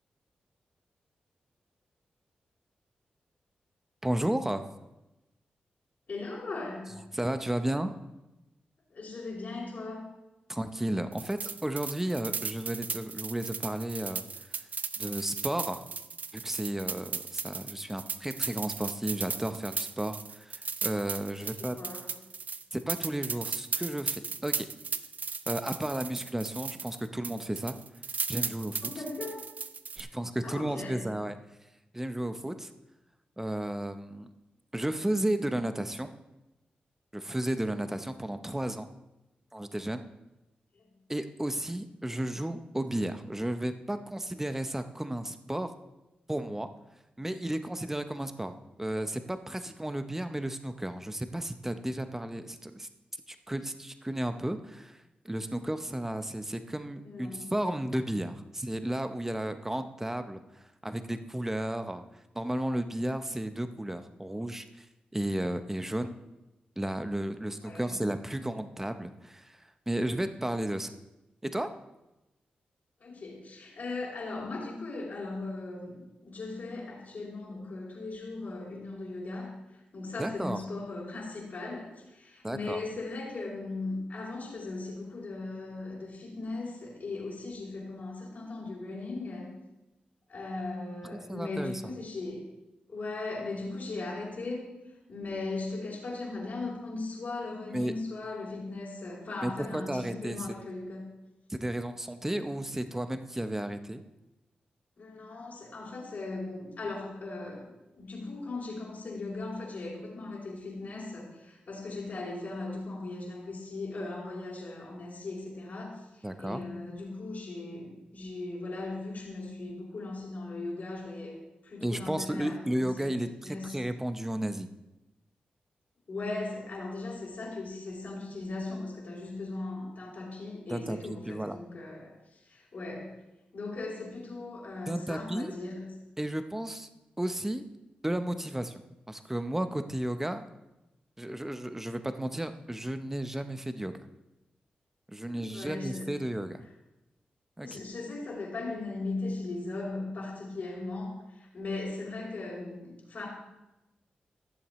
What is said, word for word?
Bonjour, Hello, ça va, tu vas bien? je vais bien et toi? Tranquille. En fait, aujourd'hui, euh, je voulais te, je voulais te parler euh, de sport, vu que c'est euh, ça, je suis un très très grand sportif, j'adore faire du sport. Euh, je vais pas, D'accord. c'est pas tous les jours ce que je fais. Ok. Euh, à part la musculation, je pense que tout le monde fait ça. J'aime jouer au foot. Je pense que tout le Ah, monde fait ok. ça, ouais. J'aime jouer au foot. Euh, je faisais de la natation. Je faisais de la natation pendant trois ans quand j'étais jeune. Et aussi, je joue au billard. Je ne vais pas considérer ça comme un sport pour moi, mais il est considéré comme un sport. Euh, c'est pas pratiquement le billard, mais le snooker. Je sais pas si tu as déjà parlé, si, tu si tu co- si tu connais un peu. Le snooker, ça, c'est, c'est comme une Non. forme de billard. C'est là où il y a la grande table avec des couleurs. Normalement, le billard, c'est deux couleurs, rouge et, euh, et jaune. Là, le, le snooker, Ouais. c'est la plus grande table. Mais je vais te parler de ça. Et toi? Ok. Euh, alors moi du coup, euh, alors euh, je fais actuellement donc euh, tous les jours euh, une heure de yoga. Donc ça c'est mon D'accord, sport euh, principal. Mais d'accord. c'est vrai que hum, avant je faisais aussi beaucoup de, de fitness et aussi j'ai fait pendant un certain temps du running. Très, Euh, très mais du coup, intéressant. j'ai, ouais, mais du coup, j'ai arrêté. Mais je te cache pas que j'aimerais bien reprendre soit le running, Mais, soit le fitness. Enfin, mais en faire pourquoi un t'as petit arrêté? complément avec C'est, le yoga. c'est des raisons de santé ou c'est toi-même qui avais arrêté? Non, c'est, en fait, c'est, euh, alors, euh, du coup, quand j'ai commencé le yoga, en fait, j'ai complètement arrêté le fitness parce que j'étais allée faire, euh, du coup, un voyage linguistique, euh, un voyage euh, en Asie, et cetera. Et D'accord. euh, du coup, j'ai, j'ai, voilà, vu que je me suis beaucoup lancée dans le yoga, je voyais plus Et trop je pense que d'intérêt le, à le yoga, continuer le il est très, fitness. très répandu en Asie. Ouais, c'est- alors déjà, c'est ça, puis aussi c'est simple d'utilisation parce que tu as juste besoin d'un tapis D'un et c'est tout tapis, en puis fait. voilà. Donc, euh, ouais. Donc, euh, c'est plutôt euh, D'un ça, on va tapis dire. et je pense aussi de la motivation. Parce que moi, côté yoga, je, je, je je vais pas te mentir, je n'ai jamais fait de yoga. Je n'ai Ouais, jamais fait je, de yoga. Ok. je, je sais que ça fait pas l'unanimité chez les hommes particulièrement, mais c'est vrai que, hum, enfin,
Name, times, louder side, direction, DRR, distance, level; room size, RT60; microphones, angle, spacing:
voice 1, 4.0-4.6 7.1-7.9 10.5-14.2 15.0-15.9 16.3-21.8 22.7-24.7 25.5-27.8 28.3-28.9 30.0-31.4 31.9-32.7 33.4-34.3 34.7-36.1 37.1-38.9 39.5-40.0 41.1-45.7 46.3-46.7 47.2-52.9 53.3-55.0 55.2-60.4 60.8-62.0 62.3-64.8 65.1-66.2 66.8-69.6 69.9-70.9 71.4-71.7 80.2-80.6 82.4-82.8 91.1-91.9 97.7-97.9 99.4-100.5 101.5-104.0 116.2-116.6 121.8-124.7 130.7-131.6 134.9-135.5 136.2-136.9 137.2-137.6 138.0-138.8 139.1-140.4 141.2-143.9 145.1-146.6 147.6-147.8, right 1 dB, 10° right, 9 dB, 0.7 m, -33 dB
voice 2, 6.1-7.0 8.9-10.1 21.6-22.1 28.8-29.4 30.4-31.1 57.0-57.5 67.6-68.0 73.0-75.9 76.2-89.5 90.3-92.4 92.9-94.7 95.1-101.1 105.0-121.4 121.6-123.1 123.4-123.7 126.1-133.1 133.5-135.9 145.2-146.1 147.6-153.3, left 3 dB, 65° left, -8 dB, 3.4 m, -38 dB
sound 1, 11.1-27.0 27.2-30.0, right 5 dB, 55° right, 0.5 m, -36 dB
15.5 x 7.2 x 3.1 m, 0.96 s
cardioid pair, 55°, 3 cm